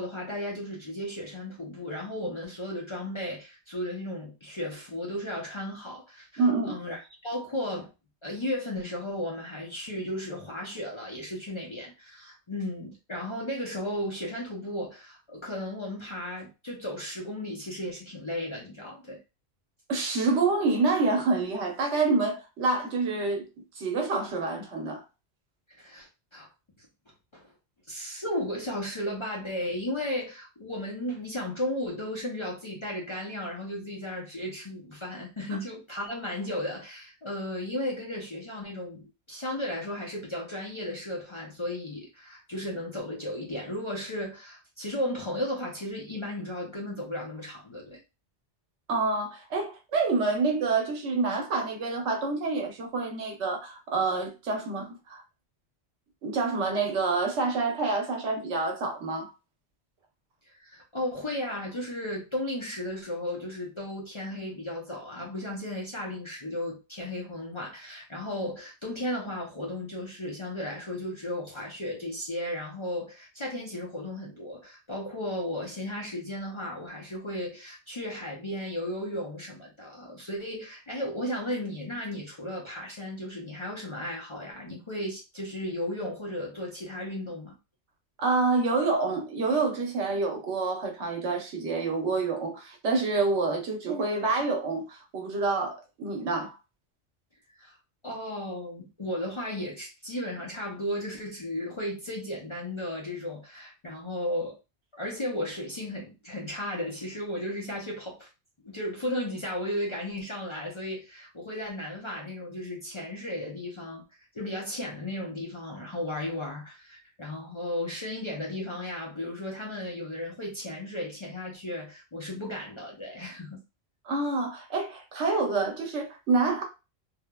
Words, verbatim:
的话，大家就是直接雪山徒步，然后我们所有的装备、所有的那种雪服都是要穿好。嗯嗯，然后包括呃一月份的时候，我们还去就是滑雪了，也是去那边。嗯，然后那个时候雪山徒步，呃可能我们爬就走十公里，其实也是挺累的，你知道？对。十公里那也很厉害，大概你们拉就是几个小时完成的？四五个小时了吧得，因为我们你想中午都甚至要自己带着干粮，然后就自己在那儿直接吃午饭，就爬了蛮久的。呃，因为跟着学校那种相对来说还是比较专业的社团，所以就是能走得久一点。如果是其实我们朋友的话，其实一般你知道根本走不了那么长的，对。哦，哎，那你们那个就是南法那边的话，冬天也是会那个呃叫什么叫什么那个下山，太阳下山比较早吗？哦，会呀，就是冬令时的时候，就是都天黑比较早啊，不像现在夏令时就天黑很晚。然后冬天的话，活动就是相对来说就只有滑雪这些，然后夏天其实活动很多，包括我闲暇时间的话，我还是会去海边游游泳什么的。所以，哎，我想问你，那你除了爬山，就是你还有什么爱好呀？你会就是游泳或者做其他运动吗？啊，游泳，游泳之前有过很长一段时间游过泳，但是我就只会蛙泳，我不知道你呢？哦，我的话也是基本上差不多，就是只会最简单的这种，然后而且我水性很很差的，其实我就是下去跑，就是扑腾几下我就得赶紧上来，所以我会在南法那种就是潜水的地方，就比较浅的那种地方，然后玩一玩。然后深一点的地方呀，比如说他们有的人会潜水潜下去，我是不敢的，对。啊，哎，还有个就是南法。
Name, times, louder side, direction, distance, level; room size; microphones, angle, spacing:
voice 1, 0.0-7.9 8.2-19.2 25.7-26.5 26.8-26.9 27.3-27.5 27.9-48.0 60.5-87.5 97.6-97.8 98.0-104.6 104.9-108.3 108.6-114.0 114.3-123.6, left 1 dB, 35° left, 0.5 m, -35 dB
voice 2, 6.4-6.8 19.9-23.5 23.8-25.0 48.9-55.2 56.2-59.3 88.2-96.6 124.0-126.6, right 3 dB, 80° right, 1.1 m, -27 dB
3.1 x 2.0 x 2.2 m
omnidirectional pair, 1.1 m